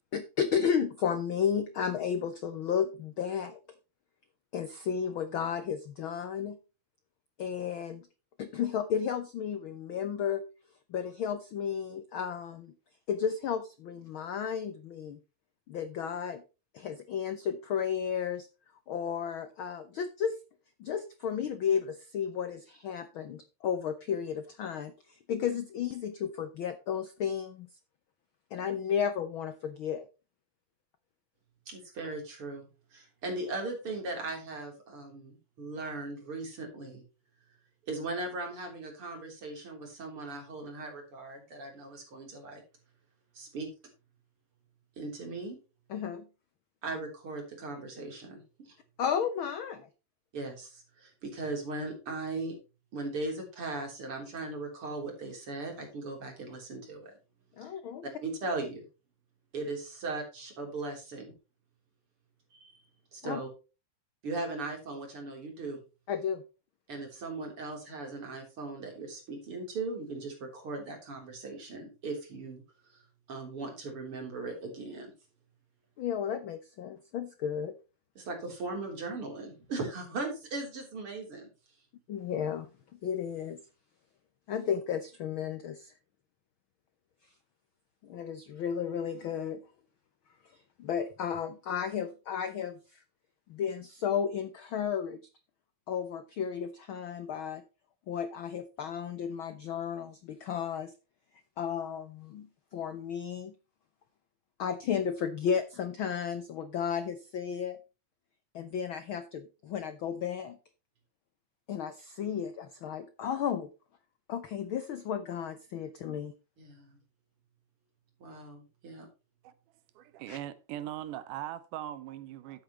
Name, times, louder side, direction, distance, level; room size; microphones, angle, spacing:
voice 1, 0.1-3.6 4.5-6.6 7.4-8.1 8.4-10.4 10.9-12.7 13.1-15.2 15.7-16.4 16.7-18.5 18.9-20.4 20.8-27.7 28.5-30.0 45.9-46.2 49.0-49.9 57.6-58.0 63.2-63.4 66.1-66.4 76.0-77.7 82.1-82.7 83.0-83.6 84.5-85.9 88.0-89.6 90.8-92.8 93.5-95.2 95.9-97.6 98.1-100.9 101.6-102.5 102.7-103.5 104.6-107.8 108.5-110.6 111.7-113.7 114.3-116.3 120.3-120.4, left 7 dB, 85° left, 1.1 m, -33 dB
voice 2, 31.7-37.0 37.9-42.6 43.3-43.7 45.0-45.6 46.8-48.7 50.3-52.6 52.9-57.1 57.6-57.7 58.2-58.9 59.5-61.3 62.5-62.7 63.1-63.5 64.2-65.8 66.9-72.6 72.9-73.0 73.3-75.1 78.2-81.5 116.6-117.0 118.2-119.1, right 3 dB, 45° right, 4.2 m, -38 dB
voice 3, 120.0-122.6, right 12 dB, 90° right, 2.4 m, -40 dB
11.5 x 8.7 x 3.0 m
omnidirectional pair, 3.5 m